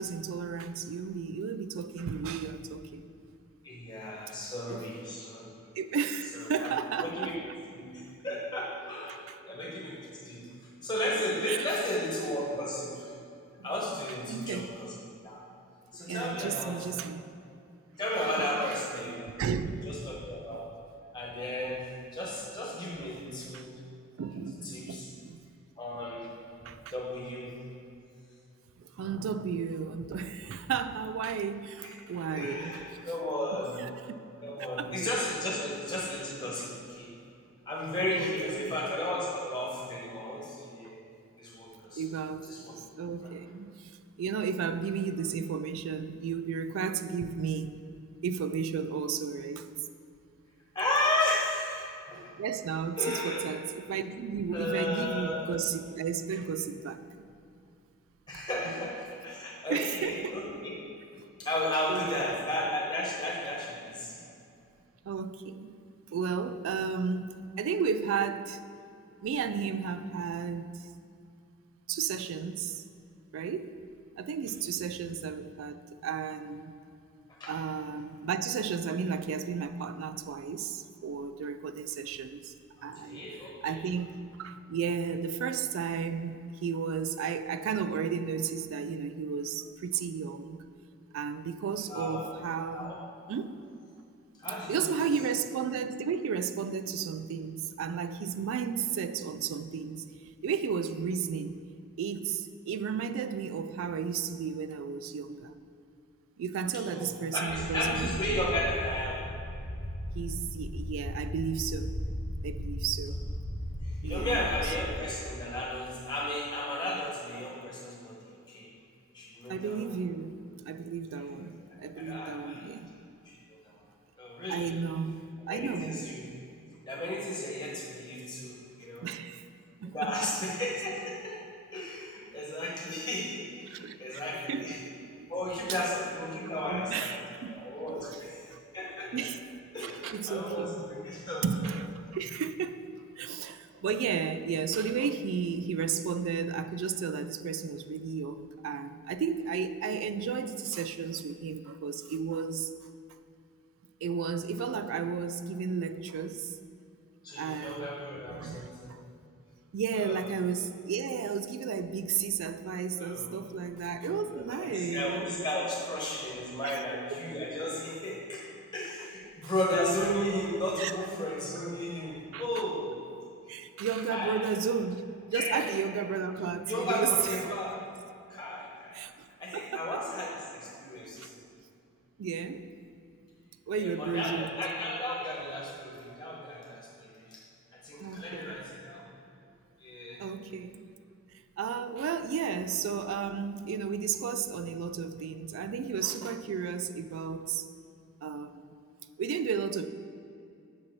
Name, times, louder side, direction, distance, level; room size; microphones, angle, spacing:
voice 1, 0.0-3.0 4.7-4.8 5.8-7.4 9.1-9.4 11.5-11.7 13.6-13.7 14.3-14.8 16.1-17.2 18.2-19.8 23.5-23.7 24.2-25.5 26.6-26.9 28.8-33.1 33.8-34.1 34.8-34.9 38.2-38.8 42.0-47.8 48.2-49.7 51.8-51.9 52.4-57.0 58.3-58.8 59.7-60.3 61.9-62.4 65.0-65.8 66.1-68.6 69.2-70.9 71.9-72.8 73.3-73.9 74.2-76.7 77.5-82.5 82.8-90.6 91.1-93.0 93.3-93.7 94.7-100.0 100.4-101.5 102.0-105.5 106.4-108.4 110.2-112.0 112.4-113.2 114.0-114.7 119.5-120.3 120.7-122.9 124.5-126.1 129.0-129.5 129.8-130.3 133.7-134.2 134.5-134.8 135.2-135.3 135.7-135.8 136.7-137.6 137.9-138.2 138.5-138.6 139.1-139.5 139.8-140.7 141.4-142.8 143.2-152.7 154.0-156.6 157.4-157.9 158.1-159.0 159.7-165.4 166.6-167.0 169.4-169.5 170.8-170.9 172.3-172.4 173.5-175.0 175.3-177.6 178.9-179.3 179.5-180.0 181.2-181.3 182.2-182.7 183.7-184.6 188.0-188.6 190.2-190.8 191.6-197.6 198.2-198.7 199.2-199.9, right 6 dB, 75° right, 0.3 m, -33 dB
voice 2, 3.6-5.5 6.3-7.3 7.7-10.0 10.2-10.4 10.8-13.1 13.6-14.9 15.2-15.4 15.9-16.8 18.0-20.6 21.1-21.8 22.1-23.8 24.3-25.1 25.8-26.3 26.9-27.5 31.8-31.9 32.3-33.8 34.4-37.1 37.7-41.0 41.4-42.0 42.5-42.8 50.7-52.2 53.0-53.4 54.5-55.4 58.3-60.7 61.4-64.2 77.4-77.5 83.0-83.8 91.9-92.2 92.7-93.0 94.4-94.9 106.8-109.2 113.8-118.7 119.1-119.9 121.2-121.4 122.0-122.7 123.2-123.6 124.2-124.6 125.5-126.2 126.8-129.1 129.8-131.4 131.7-134.7 135.3-137.2 137.5-138.5 138.7-139.3 139.7-141.4 157.2-158.9 159.9-160.2 163.0-163.4 164.0-168.4 168.7-172.9 174.1-174.4 175.3-175.7 176.7-177.7 178.3-178.9 179.4-181.4 183.8-187.4 187.7-189.0 189.8-190.2, left 1 dB, 20° left, 1.2 m, -34 dB
sound 1, 107.5-114.9, equal, 70° left, 0.8 m, -36 dB
7.6 x 2.8 x 6.0 m
head